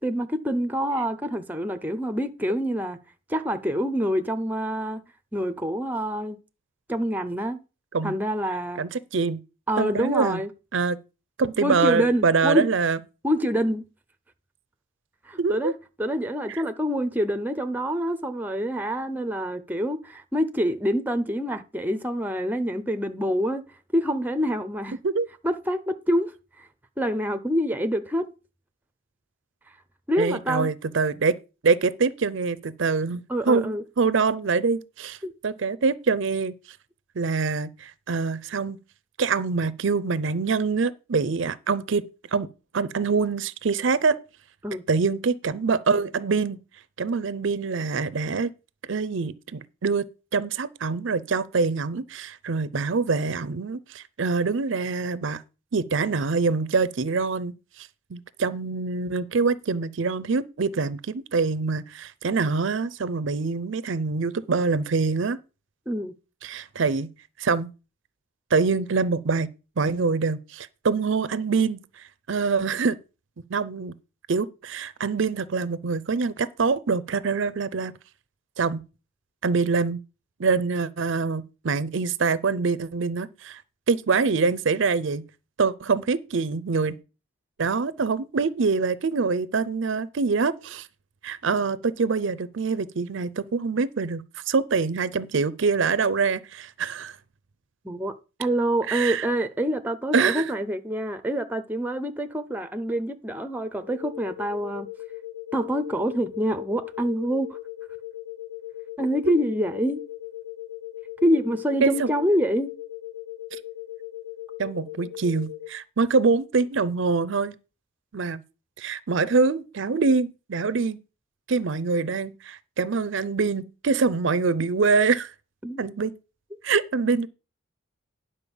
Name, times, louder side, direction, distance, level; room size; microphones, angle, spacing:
voice 1, 0.0-3.0 3.3-5.0 5.3-6.4 6.9-7.6 8.0-8.8 9.7-10.5 11.6-12.7 13.2-13.8 15.3-23.6 23.9-25.0 25.4-26.7 27.0-28.3 30.1-30.7 33.3-33.8 35.2-35.3 44.6-44.8 65.9-66.1 97.8-104.9 105.5-107.6 109.0-110.0 111.2-112.7 125.6-125.8, equal, 10° right, 0.6 m, -26 dB
voice 2, 8.8-9.4 9.8-10.4 10.7-11.0 11.4-13.0 15.4-15.7 16.5-16.6 25.0-25.3 30.2-31.3 31.6-35.2 35.4-36.5 37.2-38.8 39.2-42.5 42.7-44.2 44.9-46.6 47.0-48.5 48.9-55.4 55.7-65.4 66.4-67.1 67.4-67.7 68.5-69.5 69.8-73.0 73.5-73.9 74.3-77.9 78.6-78.8 79.4-80.0 80.4-83.6 83.9-85.2 85.6-87.0 87.6-90.9 91.2-97.2 98.9-99.3 100.1-100.5 111.8-112.1 114.6-117.5 118.1-118.4 118.8-121.0 121.5-125.3 125.8-126.1 126.6-127.3, right 4 dB, 60° right, 0.5 m, -25 dB
sound 1, 103.8-115.7, left 14 dB, 85° left, 1.8 m, -39 dB
10.0 x 4.3 x 7.0 m
head